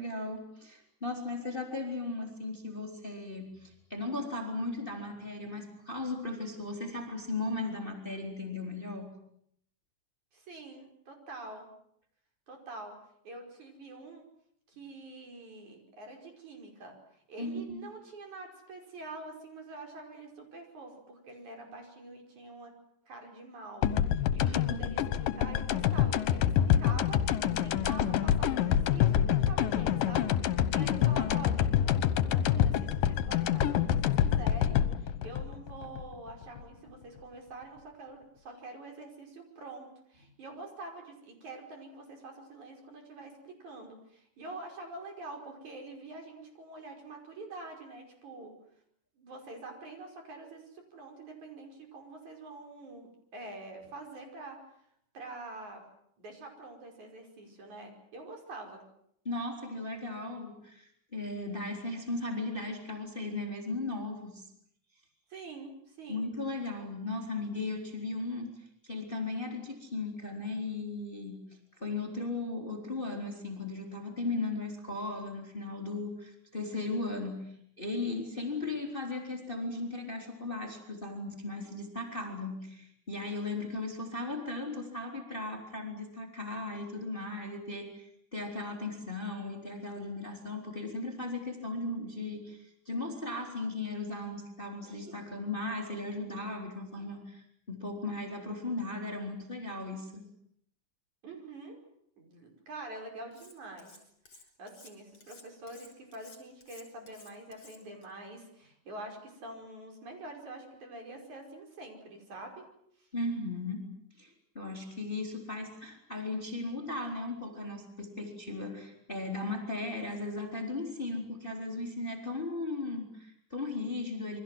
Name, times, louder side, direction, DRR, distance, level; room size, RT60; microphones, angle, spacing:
voice 1, 0.0-9.1 17.4-17.9 24.4-25.0 30.8-31.1 59.2-64.5 66.1-71.4 71.8-77.5 77.8-100.3 113.1-113.9 114.2-124.4, left 2 dB, 15° left, 3 dB, 3.3 m, -37 dB
voice 2, 10.3-11.7 12.5-13.0 13.2-14.3 14.7-22.7 23.0-27.2 27.6-30.4 30.7-48.5 49.2-54.6 55.1-55.8 56.2-58.8 65.3-66.3 101.2-101.8 102.2-104.0 104.6-112.7 113.0-113.1, right 2 dB, 55° right, 3 dB, 6.7 m, -46 dB
sound 1, 23.8-36.6, left 10 dB, 75° left, 2.8 m, -27 dB
Cutlery silverware, 103.3-104.0 104.2-108.1, left 3 dB, 40° left, 6.5 m, -55 dB
28.5 x 23.5 x 7.7 m, 0.72 s
omnidirectional pair, 4.0 m